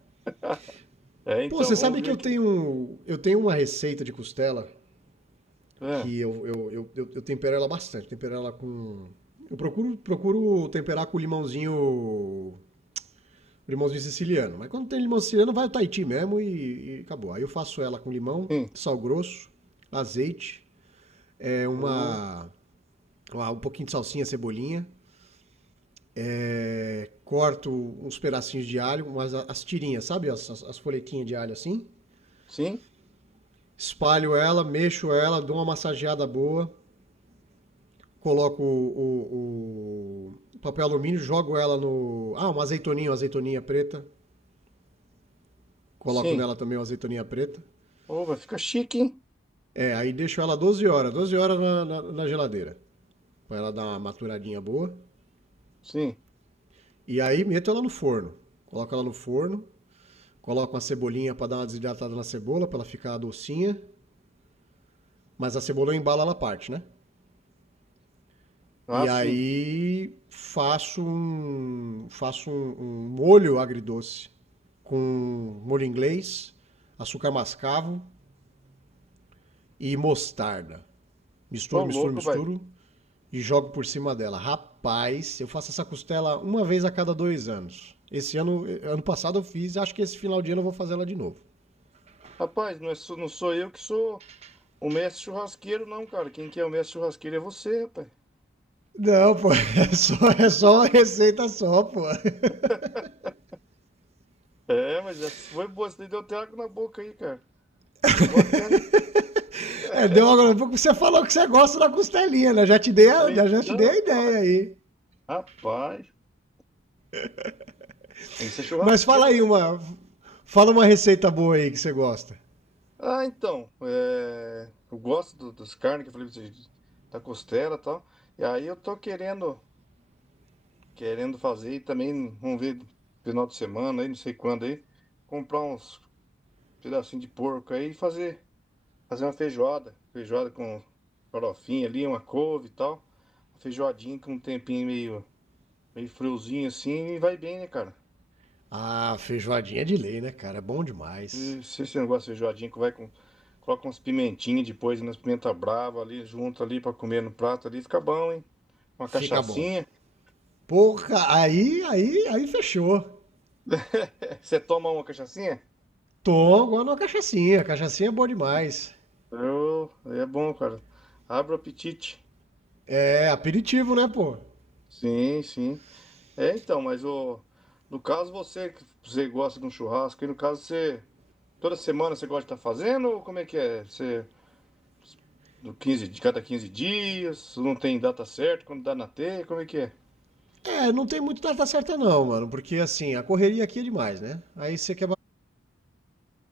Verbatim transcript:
É, então, pô, você sabe que eu tenho, eu tenho uma receita de costela é. que eu, eu, eu, eu, eu tempero ela bastante. Tempero ela com... Eu procuro, procuro temperar com limãozinho... Limãozinho siciliano. Mas quando tem limão siciliano, vai o Tahiti mesmo e, e acabou. Aí eu faço ela com limão, hum. sal grosso, azeite, é uma, hum. um pouquinho de salsinha, cebolinha. É, corto uns pedacinhos de alho, umas, as tirinhas, sabe? As, as folhetinhas de alho assim. Sim. Espalho ela, mexo ela, dou uma massageada boa. Coloco o, o, o papel alumínio, jogo ela no... Ah, uma azeitoninha, uma azeitoninha preta. Coloco Sim. nela também uma azeitoninha preta. Oh, vai ficar chique, hein? É, aí deixo ela doze horas. doze horas na, na, na geladeira. Pra ela dar uma maturadinha boa. Sim. E aí meto ela no forno. Coloco ela no forno. Coloco uma cebolinha pra dar uma desidratada na cebola, pra ela ficar docinha. Mas a cebola eu embalo ela à parte, né? Ah, e sim. aí faço um, faço um, um molho agridoce com molho inglês, açúcar mascavo e mostarda. Misturo, Bom, misturo, louco, misturo vai. E jogo por cima dela. Rapaz, eu faço essa costela uma vez a cada dois anos. Esse ano, ano passado eu fiz, acho que esse final de ano eu vou fazer ela de novo. Rapaz, não, é, não sou eu que sou o mestre churrasqueiro, não, cara. Quem que é o mestre churrasqueiro é você, rapaz. Não, pô, é só, é só uma receita só, pô. É, mas já foi boa, você deu até água na boca aí, cara. É, deu água na boca, você falou que você gosta da costelinha, né? Já te dei a, já, já te dei a ideia aí. Rapaz. Mas fala aí uma, fala uma receita boa aí que você gosta. Ah, então, é, eu gosto do, das carnes que eu falei, da costela e tal. E aí eu tô querendo querendo fazer e também, vamos ver, final de semana aí, não sei quando aí, comprar uns pedacinhos de porco aí e fazer, fazer uma feijoada. Feijoada com farofinha ali, uma couve e tal. Uma feijoadinha com um tempinho meio, meio friozinho assim e vai bem, né, cara? Ah, feijoadinha de lei, né, cara? É bom demais. E, se você não gosta de feijoadinha, que vai com... Coloca umas pimentinhas depois, umas pimenta brava ali, junto ali pra comer no prato ali, fica bom, hein? Uma cachaçinha. Porra, aí, aí, aí fechou. Você toma uma cachaçinha? Tomo, gosto de uma cachaçinha. Cachaçinha é boa demais. Eu, é bom, cara. Abre o apetite. É, aperitivo, né, pô? Sim, sim. É, então, mas o... No caso, você, você gosta de um churrasco, e no caso você... Toda semana você gosta de estar fazendo ou como é que é? Você, do quinze, de cada quinze dias, não tem data certa, quando dá na T, como é que é? É, não tem muito data certa não, mano, porque assim, a correria aqui é demais, né? Aí você quer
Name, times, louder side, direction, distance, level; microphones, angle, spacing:
voice 1, 0.3-0.6 1.3-2.2 5.8-6.1 18.5-18.7 21.8-22.2 32.5-32.8 46.1-46.4 48.1-49.2 55.9-56.2 68.9-69.4 81.7-82.4 92.4-94.2 94.8-98.1 102.7-102.8 103.2-103.3 104.7-107.4 108.2-108.8 109.8-110.2 113.2-113.4 113.7-113.9 115.3-116.1 118.4-118.9 119.3-119.4 123.0-126.7 127.1-128.0 128.4-129.6 131.0-132.9 133.3-134.8 135.3-136.0 136.8-138.4 139.1-140.8 141.3-143.0 143.6-145.2 146.0-147.9 151.3-153.1 153.7-158.4 159.0-159.8 163.7-165.6 169.3-170.8 171.3-172.2 174.9-175.8 176.4-177.4 177.9-181.0 181.6-184.3 185.6-189.9, equal, 5° right, 2.3 m, -29 dB
voice 2, 1.5-4.7 6.0-9.1 9.4-12.6 13.7-18.5 18.8-19.4 19.9-20.6 21.4-22.5 23.3-24.9 26.2-31.9 33.8-36.8 38.2-40.4 40.6-44.1 46.0-47.6 49.8-52.7 53.5-55.0 57.1-58.4 58.7-59.6 60.5-63.9 65.4-66.9 68.9-74.3 74.9-76.5 77.0-78.1 79.8-80.8 81.5-82.6 83.3-91.3 92.2-92.4 98.9-102.7 105.2-105.6 108.0-114.7 117.1-117.6 118.1-120.0 120.2-122.4 148.7-151.5 159.2-159.6 160.7-163.2 166.2-168.9 172.9-174.4 190.6-195.1, right 2 dB, 35° right, 1.0 m, -24 dB
head